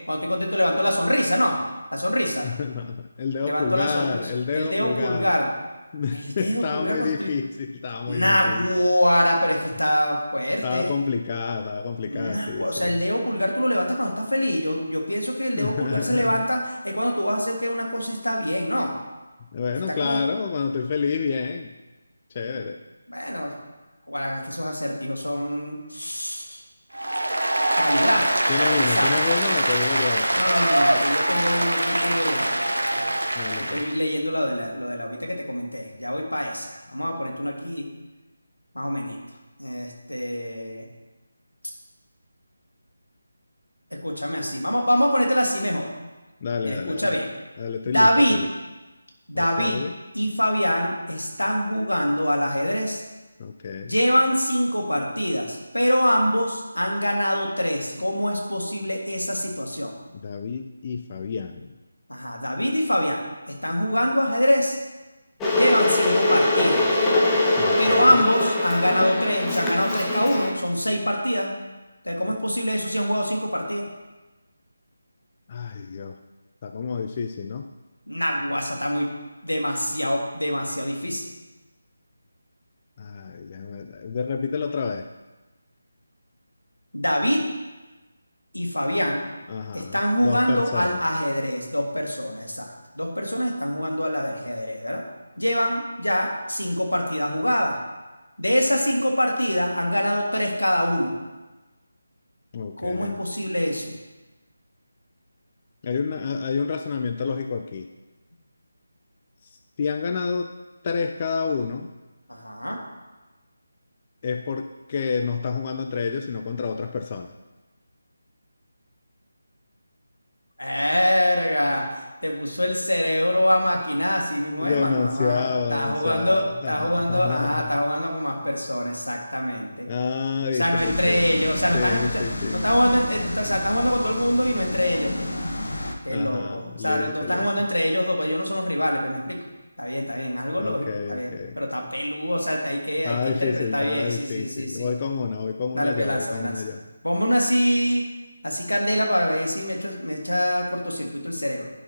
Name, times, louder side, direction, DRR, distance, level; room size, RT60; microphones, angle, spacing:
voice 1, 0.1-1.6 1.9-2.5 3.4-5.5 6.1-7.3 8.1-10.9 12.1-16.6 16.8-18.9 20.0-20.2 23.1-23.5 24.1-26.6 27.8-28.3 28.7-29.1 30.4-32.4 33.6-37.9 38.8-39.2 39.6-40.9 43.9-45.9 46.6-47.3 47.9-48.4 49.3-49.8 50.1-53.0 53.8-59.9 62.1-63.2 63.6-64.8 65.5-66.9 67.8-71.5 72.0-73.9 78.1-79.1 79.4-81.2 86.9-87.4 88.5-89.3 89.7-92.7 93.0-95.0 95.4-97.8 98.4-101.1 102.8-103.9 112.3-112.8 120.6-121.9 122.2-129.9 130.6-132.1 132.5-135.3 136.0-139.4 139.8-144.9 145.7-146.6 147.0-148.0 148.4-151.7, equal, 90° left, 0 dB, 1.8 m, -24 dB
voice 2, 2.4-5.3 5.9-8.7 10.6-13.0 15.6-16.4 19.5-21.7 22.3-22.8 28.5-30.5 33.4-33.8 46.4-47.2 47.6-48.5 49.3-49.9 53.4-53.9 60.2-61.8 67.6-68.3 75.5-76.2 76.6-77.7 83.0-85.1 89.5-90.0 90.2-91.1 102.5-103.2 105.8-107.9 109.4-109.5 109.8-110.5 110.8-111.9 114.2-117.3 124.6-127.7 129.9-131.2 131.7-132.6 136.1-137.5 140.6-141.6 143.0-146.8, left 5 dB, 30° left, 6 dB, 0.3 m, -29 dB
Applause, 26.9-34.0, right 1 dB, 75° right, 1.0 m, -23 dB
Water / Boiling, 65.4-70.5, left 2 dB, 10° left, 1.0 m, -22 dB
sound 1, 130.8-135.9, left 1 dB, 65° left, 1.0 m, -30 dB
11.0 x 5.9 x 2.8 m, 1.1 s
figure-of-eight pair, 155°, 0 cm